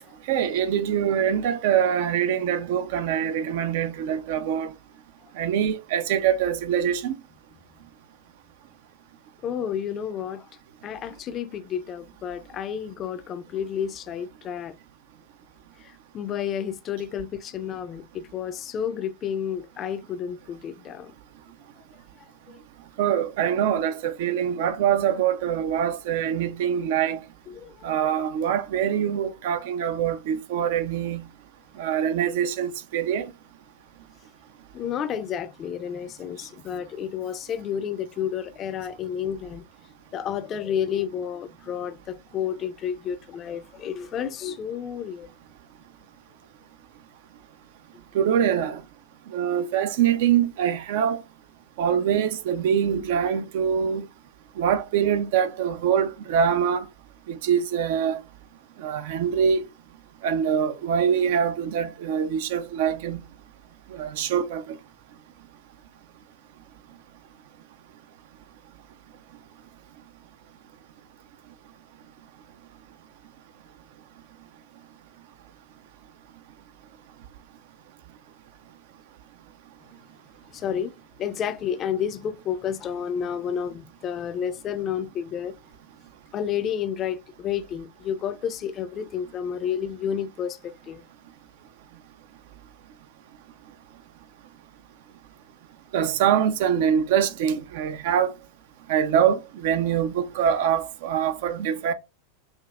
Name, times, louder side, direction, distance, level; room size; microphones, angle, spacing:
voice 1, 0.3-4.7 5.4-7.2 23.0-27.2 27.8-31.2 31.8-33.3 48.1-48.8 49.3-51.2 51.8-54.1 54.6-56.8 57.3-58.2 58.8-59.6 60.2-63.2 63.9-64.6 95.9-98.3 98.9-101.9, right 8 dB, 60° right, 0.6 m, -24 dB
voice 2, 9.4-10.5 10.8-14.7 15.8-21.1 27.5-28.1 30.6-30.7 31.9-32.0 34.7-39.6 40.1-45.3 80.5-80.9 81.2-85.6 86.3-91.0, left 8 dB, 35° left, 0.5 m, -31 dB
5.1 x 2.6 x 2.4 m
hypercardioid pair, 90°, 0 cm